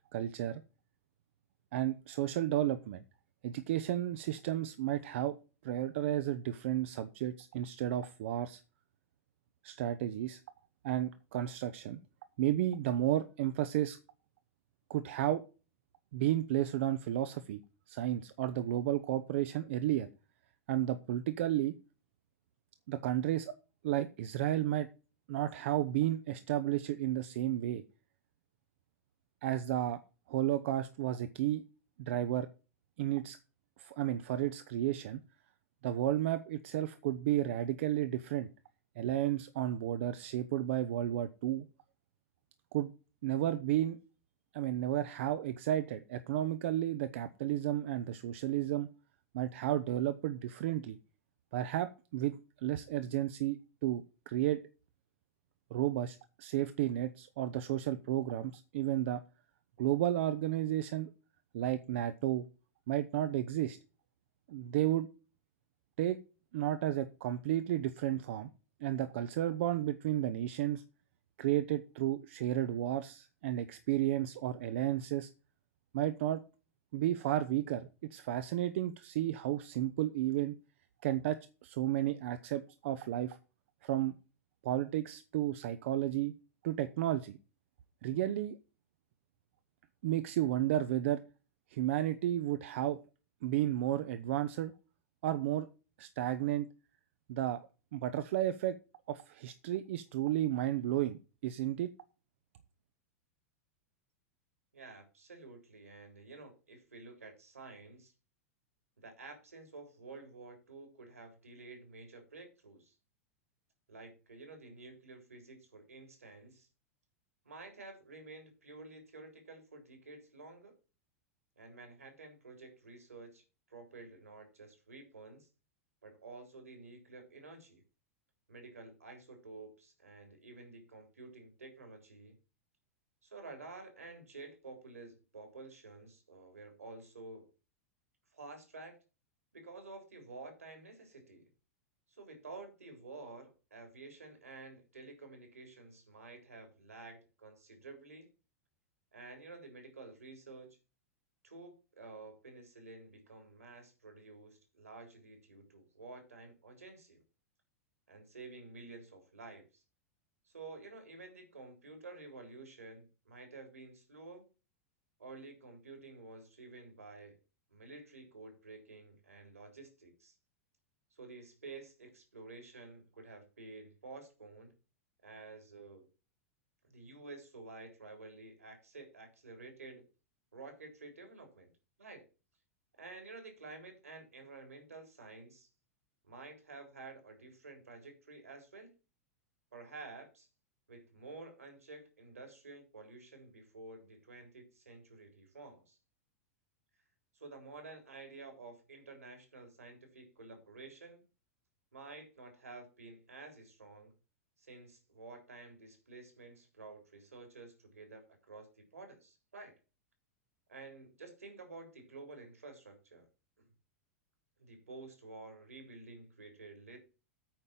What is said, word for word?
culture, and social development. Education systems might have prioritized different subjects instead of wars, strategies, and construction. Maybe the more emphasis could have been placed on philosophy, science, or the global cooperation earlier, and the politically the countries like Israel might not have been established in the same way as the Holocaust was a key driver in its I mean for its creation. The world map itself could be radically different. Alliance on borders shaped by World War two could never been I mean never have excited. Economically the capitalism and the socialism might have developed differently, perhaps with less urgency to create robust safety nets or the social programs. Even the global organization like NATO might not exist. They would take not as a completely different form, and the cultural bond between the nations created through shared wars and experience or alliances might not be far weaker. It's fascinating to see how simple event can touch so many aspects of life, from politics to psychology to technology. Really makes you wonder whether humanity would have been more advanced or more stagnant. The butterfly effect of history is truly mind blowing, isn't it? Yeah, absolutely. And you know, if we look at science, the absence of World War two could have delayed major breakthroughs. Like, you know, the nuclear physics, for instance, might have remained purely theoretical for decades longer. And Manhattan Project research propelled not just weapons, but also the nuclear energy, medical isotopes, and even the computing technology. So, radar and jet populus- propulsions uh, were also fast tracked because of the wartime necessity. So, without the war, aviation and telecommunications might have lagged considerably. And you know, the medical research to uh, penicillin become mass produced largely due to wartime urgency and saving millions of lives. So, you know, even the computer revolution might have been slow. Early computing was driven by military code breaking and logistics. So the space exploration could have been postponed as uh, the U S Soviet rivalry acce- accelerated rocketry development. Right. And you know, the climate and environmental science might have had a different trajectory as well, perhaps with more unchecked industrial pollution before the twentieth century reforms. So, the modern idea of international scientific collaboration might not have been as strong since wartime displacements brought researchers together across the borders, right? And just think about the global infrastructure. The post war rebuilding created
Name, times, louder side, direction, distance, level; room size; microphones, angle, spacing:
voice 1, 0.1-0.6 1.7-3.0 3.4-5.4 5.6-8.6 9.6-10.4 10.8-12.0 12.4-14.0 14.9-15.4 16.1-17.6 17.9-20.1 20.7-21.8 22.9-23.5 23.8-24.9 25.3-27.8 29.4-30.0 30.3-31.6 32.0-32.5 33.0-33.4 33.8-35.2 35.8-38.5 39.0-41.7 42.7-42.9 43.2-44.0 44.5-48.9 49.3-51.0 51.5-54.6 55.7-59.2 59.8-61.1 61.5-62.5 62.9-63.8 64.5-65.1 66.0-66.2 66.5-68.5 68.8-70.8 71.4-75.3 75.9-76.4 76.9-80.6 81.0-83.4 83.8-84.2 84.6-86.3 86.6-87.4 88.0-88.6 90.0-91.2 91.7-93.0 93.4-94.7 95.2-95.7 96.0-96.7 97.3-97.7 97.9-98.8 99.1-101.9, right 13 dB, 60° right, 0.7 m, -32 dB
voice 2, 104.7-108.1 109.0-112.9 113.9-116.7 117.4-120.7 121.6-125.5 126.0-127.8 128.5-132.4 133.2-137.5 138.3-139.0 139.5-141.5 142.1-148.3 149.1-150.8 151.4-157.2 158.1-159.8 160.5-164.4 165.2-167.4 167.7-170.4 171.1-174.7 175.2-176.1 176.8-180.0 180.5-181.7 182.0-182.3 183.0-185.7 186.2-189.0 189.7-190.5 190.9-196.0 197.3-201.2 201.9-204.1 204.6-209.7 210.7-213.3 213.6-213.7 214.6-217.0, right 3 dB, 85° right, 3.6 m, -51 dB
8.9 x 5.4 x 7.4 m
figure-of-eight pair, 95°, 8 cm